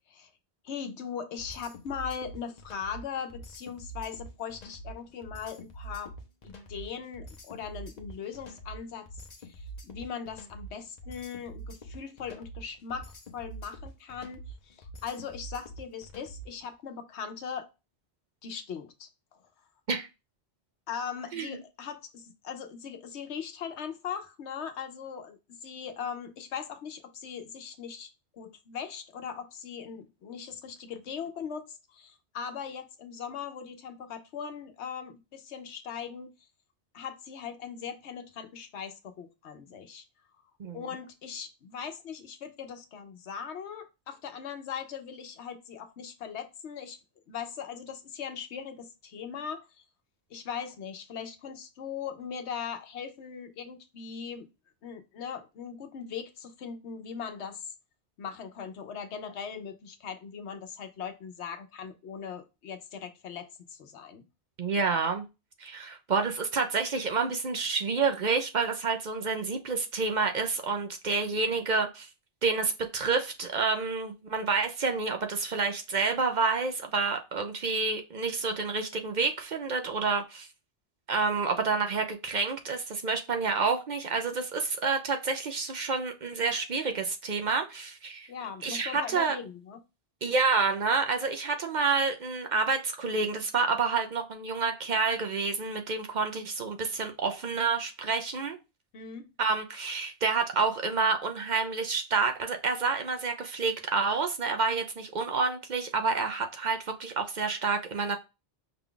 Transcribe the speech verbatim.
Hey du, ich habe mal eine Frage, beziehungsweise bräuchte ich irgendwie mal ein paar Ideen oder einen 'n Lösungsansatz, wie man das am besten gefühlvoll und geschmackvoll machen kann. Also, ich sage dir, wie es ist, ich habe eine Bekannte, die stinkt. Ähm, die hat also, sie sie riecht halt einfach, ne? Also, sie ähm, ich weiß auch nicht, ob sie sich nicht gut wäscht oder ob sie 'n nicht das richtige Deo benutzt. Aber jetzt im Sommer, wo die Temperaturen, ähm, bisschen steigen, hat sie halt einen sehr penetranten Schweißgeruch an sich. Mhm. Und ich weiß nicht, ich würde ihr das gern sagen. Auf der anderen Seite will ich halt sie auch nicht verletzen. Ich weißt du, also, das ist ja ein schwieriges Thema. Ich weiß nicht, vielleicht könntest du mir da helfen, irgendwie, hm, ne, 'n guten Weg zu finden, wie man das machen könnte oder generell Möglichkeiten, wie man das halt Leuten sagen kann, ohne jetzt direkt verletzend zu sein. Ja. Boah, das ist tatsächlich immer ein bisschen schwierig, weil das halt so ein sensibles Thema ist und derjenige, den es betrifft, ähm, man weiß ja nie, ob er das vielleicht selber weiß, aber irgendwie nicht so den richtigen Weg findet oder ähm, ob er da nachher gekränkt ist. Das möchte man ja auch nicht. Also das ist äh, tatsächlich so schon ein sehr schwieriges Thema. Ja, muss Ich man mal hatte überlegen, ne? Ja, ne? Also ich hatte mal einen Arbeitskollegen, das war aber halt noch ein junger Kerl gewesen, mit dem konnte ich so ein bisschen offener sprechen. Mhm. Ähm, Der hat auch immer unheimlich stark, also er sah immer sehr gepflegt aus, ne? Er war jetzt nicht unordentlich, aber er hat halt wirklich auch sehr stark immer nach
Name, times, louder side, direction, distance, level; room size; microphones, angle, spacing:
voice 1, 0.6-6.1 6.4-9.1 9.4-13.0 13.3-17.7 18.4-19.1 20.9-36.3 36.9-40.0 40.7-47.0 47.3-49.7 50.3-54.5 54.8-57.6 58.2-64.2 71.4-71.5 88.3-89.8 98.9-99.3, left 7 dB, 90° left, 1.0 m, -39 dB
sound 1, 1.4-16.6, right 2 dB, 45° left, 0.8 m, -45 dB
voice 2, 64.6-65.2 65.6-72.1 72.4-80.5 81.1-88.3 88.6-89.4 90.2-98.6 99.4-108.2, right 4 dB, 50° right, 0.6 m, -29 dB
5.7 x 2.3 x 3.7 m
omnidirectional pair, 1.1 m